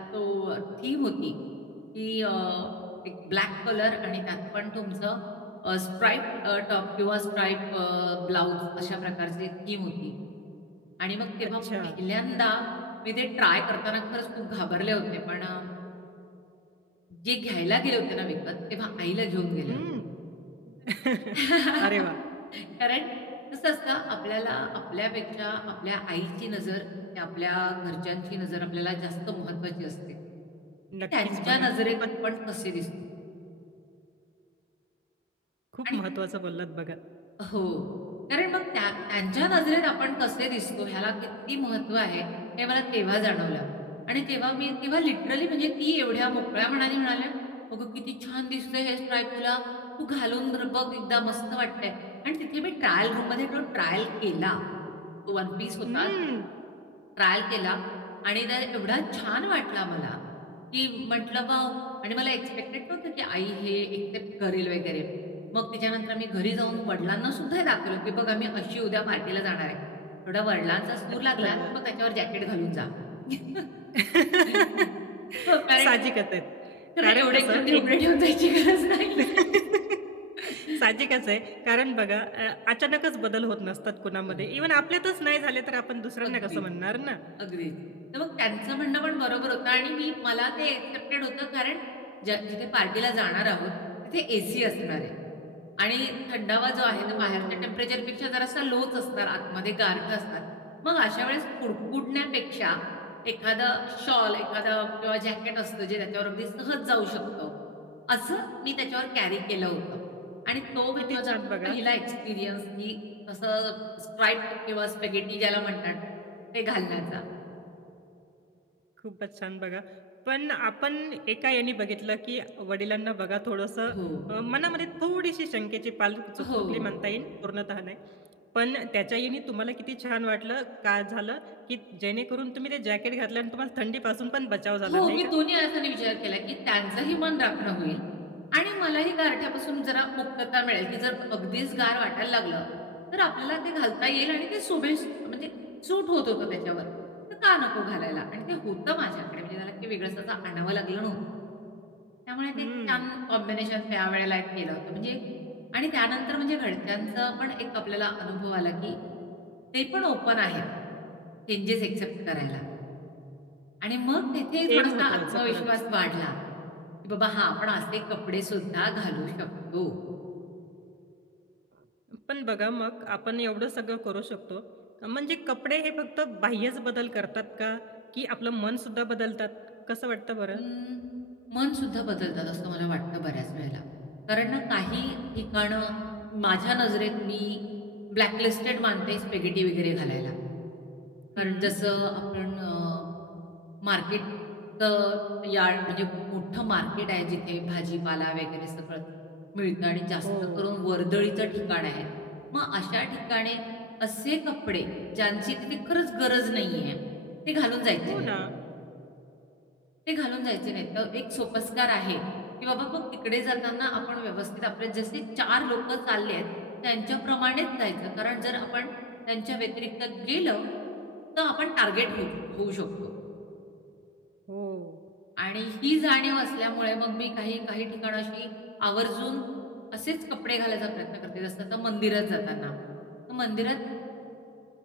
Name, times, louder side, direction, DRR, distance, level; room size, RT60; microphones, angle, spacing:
voice 1, 0.1-1.3 1.9-2.7 3.0-5.2 5.6-10.1 11.0-12.6 13.0-15.7 17.2-19.8 21.3-21.9 22.5-23.1 23.6-26.8 27.2-29.9 31.1-32.0 32.2-32.9 35.8-36.0 37.4-37.8 38.3-42.3 42.6-43.6 44.1-47.3 47.7-49.6 50.0-51.9 52.2-54.6 55.3-56.1 57.2-57.8 58.2-60.2 60.7-61.7 62.0-62.4 62.7-64.0 64.4-65.1 65.5-69.8 70.3-72.9 73.3-73.6 74.5-74.6 75.5-75.9 77.0-79.2 80.4-80.8 84.3-84.5 86.2-86.6 87.4-87.7 88.1-90.8 91.1-91.8 92.2-93.7 94.0-95.1 95.8-100.4 100.8-102.8 103.2-107.5 108.1-109.8 110.5-111.3 111.6-112.9 113.3-113.8 114.2-114.4 114.7-116.0 116.5-117.2 123.9-124.2 126.4-126.9 134.8-138.0 138.5-142.6 143.1-145.5 145.8-146.8 147.4-151.2 152.3-155.2 155.7-159.0 159.7-160.6 161.5-162.6 163.8-166.3 167.0-169.5 169.7-170.0 180.5-181.0 181.5-183.8 184.3-185.9 186.3-187.6 188.1-190.3 191.4-193.0 193.8-194.2 194.8-195.2 195.4-199.0 199.5-200.3 200.6-202.0 202.5-203.6 204.0-207.0 207.5-208.4 210.1-212.2 212.6-216.4 216.8-218.9 219.3-220.6 221.4-222.9 225.4-228.5 228.8-229.4 229.9-232.7 233.3-233.8, left 2 dB, 70° left, 3 dB, 2.3 m, -28 dB
voice 2, 11.4-12.0 19.7-20.0 20.8-21.4 21.8-22.2 30.9-31.1 31.4-31.7 32.0-32.1 35.7-37.0 55.8-56.5 71.4-71.7 73.9-74.9 75.3-75.6 75.8-76.5 77.0-77.9 79.2-80.1 80.4-87.2 96.9-97.8 111.1-111.8 119.0-119.8 120.3-124.0 124.3-128.0 128.5-131.4 131.7-135.3 152.5-153.0 164.7-165.7 172.3-174.6 175.0-177.8 178.1-179.5 179.9-180.6 191.4-191.7 200.2-200.7 208.1-208.5 224.5-225.0, right 4 dB, 70° right, 12 dB, 0.7 m, -29 dB
27.0 x 27.0 x 6.0 m, 2.8 s
head